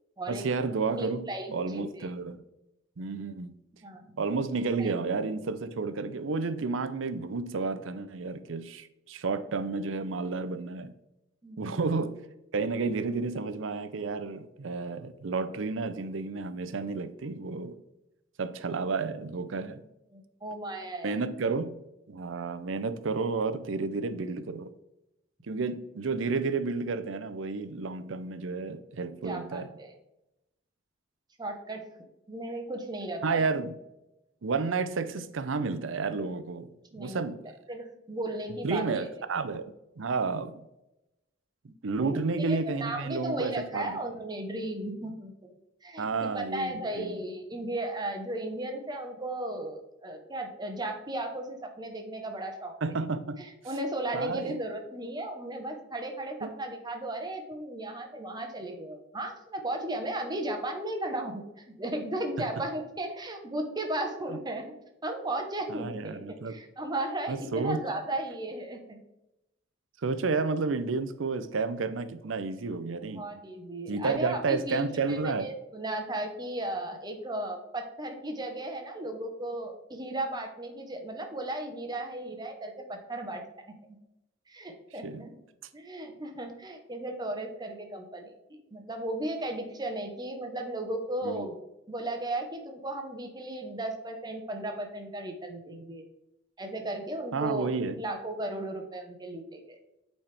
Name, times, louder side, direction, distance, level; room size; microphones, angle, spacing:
voice 1, 0.3-2.4 3.0-3.5 4.2-10.9 11.6-12.2 12.5-17.8 18.4-19.8 21.0-21.8 22.1-24.7 25.5-29.7 33.2-33.7 34.4-36.7 37.0-37.5 38.6-40.6 41.8-44.0 46.0-47.2 52.8-53.4 54.1-54.6 56.4-56.5 65.7-66.6 67.3-67.8 70.0-73.2 73.9-75.5 85.0-85.3 91.2-91.5 97.3-98.0, right 4 dB, 75° right, 0.6 m, -31 dB
voice 2, 0.9-2.1 3.8-4.2 4.8-4.9 11.4-11.8 20.1-21.1 25.5-25.6 29.2-29.9 31.4-31.9 32.3-33.4 36.9-37.3 37.7-39.1 42.0-45.5 45.8-52.9 53.4-61.4 61.8-64.7 65.0-69.0 73.1-83.4 83.8-84.0 84.5-85.3 85.7-88.3 88.7-91.6 91.9-96.0 96.6-97.7 98.0-99.8, right 1 dB, 20° right, 1.0 m, -35 dB
8.6 x 4.3 x 3.4 m
head